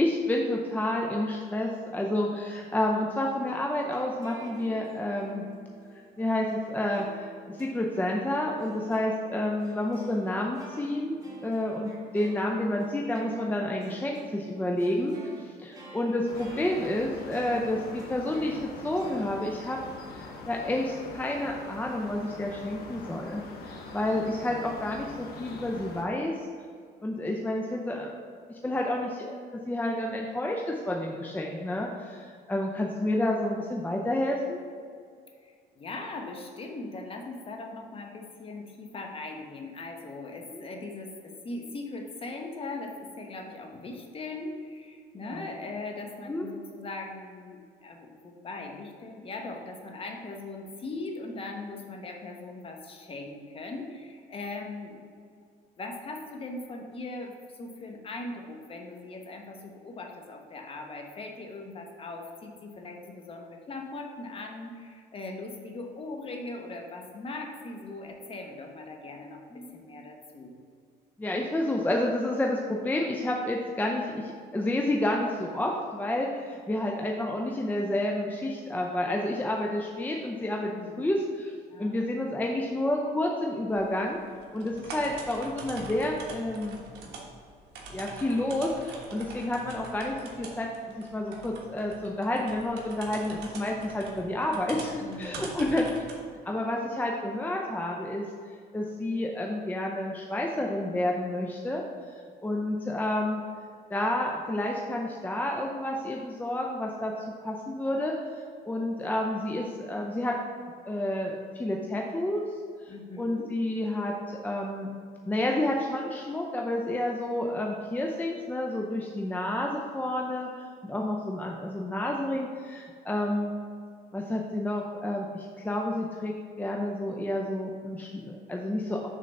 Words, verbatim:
Ich bin total im Stress. Also, ähm, und zwar von der Arbeit aus machen wir, ähm, wie heißt es, äh, Secret Santa und das heißt, ähm, man muss so 'n Namen ziehen, äh, und den Namen, den man zieht, da muss man dann ein Geschenk sich überlegen. Und das Problem ist, äh, dass die Person, die ich gezogen habe ich habe da echt keine Ahnung, was ich der schenken soll, weil ich halt auch gar nicht so viel über sie weiß. Und ich meine, ich finde äh, ich will halt auch nicht, dass sie halt dann enttäuscht ist von dem Geschenk, ne? Ähm, kannst du mir da so 'n bisschen weiterhelfen? Ja, bestimmt. Dann lass uns da doch noch mal 'n bisschen tiefer reingehen. Also, es äh, dieses Se Secret Santa, das ist ja, glaube ich, auch wichteln, ne? Äh, dass man Mhm. sozusagen ja, wo wobei wichteln ja doch, dass man eine Person zieht und dann muss man der Person was schenken. Ähm, was hast du denn von ihr so für 'n Eindruck, wenn du sie jetzt einfach so beobachtest auf der Arbeit? Fällt dir irgendwas auf? Zieht sie vielleicht so besondere Klamotten an, äh, lustige Ohrringe oder was mag sie so? Erzähl mir doch mal da gerne noch 'n bisschen mehr dazu. Ja, ich versuche es. Also, das ist ja das Problem. Ich habe jetzt gar nicht ich sehe sie gar nicht so oft, weil wir halt einfach auch nicht in derselben Schicht arbei also, ich arbeite spät und sie arbeitet frühs und wir sehen uns eigentlich nur kurz im Übergang. Und es ist halt bei uns immer sehr, ähm, ja, viel los und deswegen hat man auch gar nicht so viel Zeit, sich mal so kurz, äh, zu unterhalten. Wenn wir uns unterhalten, ist es meistens halt über die Arbeit. Mhm. Und dann aber was ich halt gehört habe, ist, dass sie, ähm, gerne Schweißerin werden möchte und, ähm, da vielleicht kann ich da irgendwas ihr besorgen, was dazu passen würde. Und, ähm, sie ist ähm, sie hat, äh, viele Tattoos und Mhm. sie hat, ähm na ja, sie hat schon Schmuck, aber ist eher so, ähm, Piercings, ne, so durch die Nase vorne und auch noch so 'n an so 'n Nasenring. Ähm, was hat sie noch? Ähm, ich glaube, sie trägt gerne so eher so 'n Sch also, nicht so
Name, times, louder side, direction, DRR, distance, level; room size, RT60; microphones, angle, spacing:
voice 1, 0.0-5.4 5.9-18.6 18.8-19.8 20.1-26.5 27.0-28.1 28.5-34.6 40.5-40.6 45.2-45.4 46.3-46.5 69.5-69.8 71.2-81.5 81.8-84.2 84.5-86.8 87.9-95.9 96.4-98.3 98.7-101.8 102.4-103.4 103.9-107.1 107.4-108.1 108.7-110.4 110.9-112.5 112.8-114.9 115.3-123.5 124.1-129.1, left 1 dB, 10° left, 0 dB, 0.5 m, -30 dB
sound 1, 3.9-19.7, right 3 dB, 20° right, 1.4 m, -46 dB
sound 2, 16.3-26.0, left 3 dB, 70° left, 1.0 m, -44 dB
voice 2, 35.4-55.0 55.8-70.5 80.7-81.0 81.7-82.1 95.0-95.9 112.9-113.5, left 2 dB, 35° left, 2 dB, 1.1 m, -40 dB
sound 3, 83.7-96.2, right 3 dB, 75° right, 1.3 m, -43 dB
6.4 x 3.8 x 5.6 m, 2.2 s
cardioid pair, 110°, 17 cm